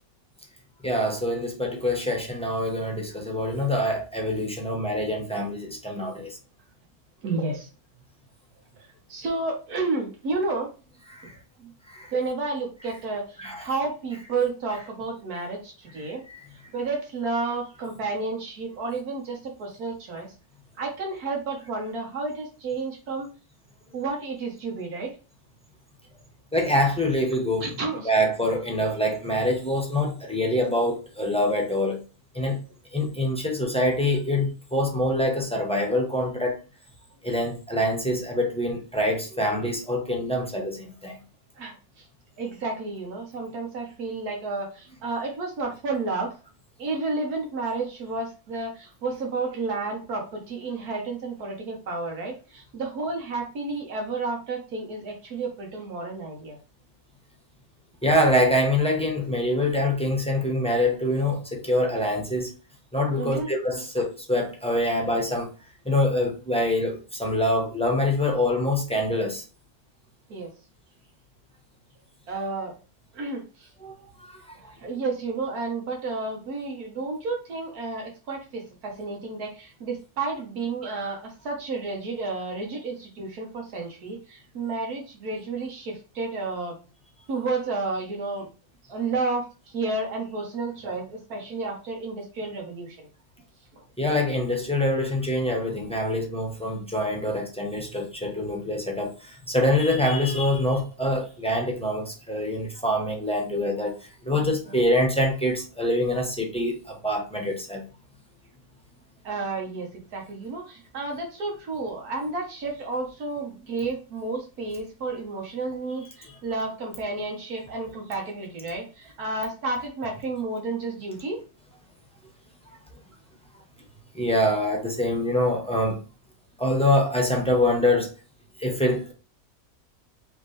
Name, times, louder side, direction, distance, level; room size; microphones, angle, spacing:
voice 1, 0.8-6.4 11.1-11.3 11.9-12.1 13.4-13.6 16.3-16.4 26.5-27.7 28.0-32.0 32.3-32.6 32.9-36.6 37.2-41.2 58.0-62.5 62.9-65.5 65.8-69.4 73.8-73.9 74.2-74.4 94.0-104.0 104.2-107.8 124.1-126.0 126.6-128.1 128.6-129.1, left 1 dB, 5° left, 0.7 m, -25 dB
voice 2, 7.2-7.7 9.1-10.7 11.6-11.7 12.1-16.2 16.7-20.3 20.8-23.3 23.9-25.1 27.6-28.1 41.6-42.0 42.4-46.3 46.8-56.6 63.2-63.5 70.3-70.5 72.3-72.7 73.1-73.7 74.5-86.8 87.3-88.5 88.9-93.1 104.7-104.8 109.2-121.4, right 3 dB, 85° right, 1.7 m, -31 dB
4.9 x 3.2 x 3.1 m
omnidirectional pair, 1.6 m